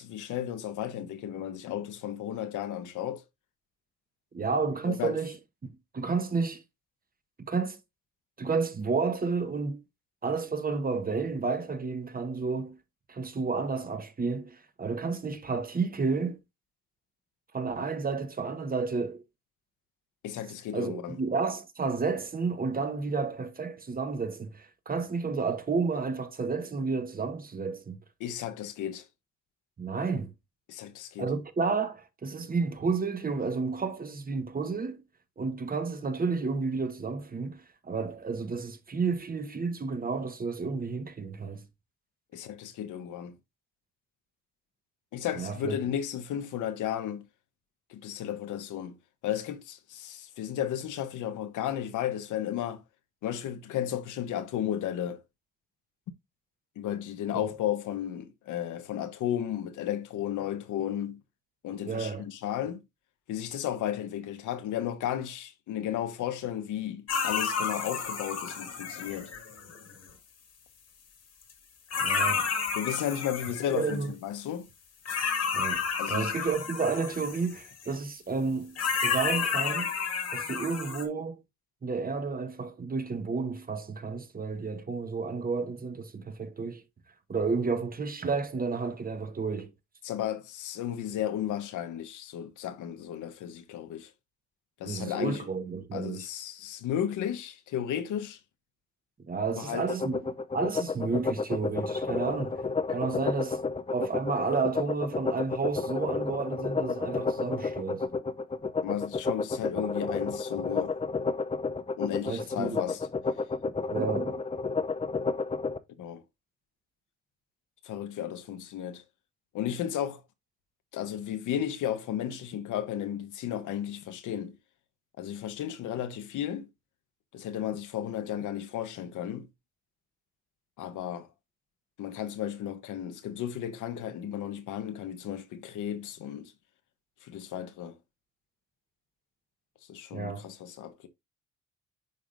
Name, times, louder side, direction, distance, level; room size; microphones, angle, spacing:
voice 1, 0.0-3.2 4.8-5.1 20.2-21.2 28.2-29.1 30.7-31.3 42.3-43.4 45.1-47.3 47.9-49.0 49.2-52.8 53.2-55.2 56.8-61.2 61.6-62.8 63.3-69.3 72.7-74.7 76.0-76.3 90.0-94.1 94.8-95.4 95.9-98.4 99.5-99.8 108.8-111.0 112.0-113.0 116.0-116.2 117.8-119.0 119.5-120.2 120.9-124.6 125.2-126.7 127.3-129.5 130.8-131.3 132.0-136.5 137.2-138.0 139.9-141.1, left 10 dB, 80° left, 1.0 m, -34 dB
voice 2, 4.3-5.4 5.9-6.6 7.4-7.8 8.4-9.8 10.2-12.8 13.1-16.4 17.5-19.2 20.7-28.0 29.8-30.3 31.2-35.0 35.4-41.6 45.4-45.8 61.8-62.3 72.0-72.4 73.7-74.1 75.5-79.9 80.3-81.4 81.8-86.8 87.3-89.7 94.8-96.3 99.3-102.6 102.9-103.6 103.9-108.1 112.2-112.8 113.9-114.4 140.1-140.4, right 4 dB, 30° right, 1.2 m, -31 dB
sound 1, 67.1-69.9 71.5-71.6 71.9-74.0 75.1-78.0 78.8-81.0, left 6 dB, 55° left, 1.9 m, -31 dB
sound 2, 99.8-115.8, left 4 dB, 20° left, 0.6 m, -31 dB
10.5 x 3.6 x 2.5 m
cardioid pair, 90°, 30 cm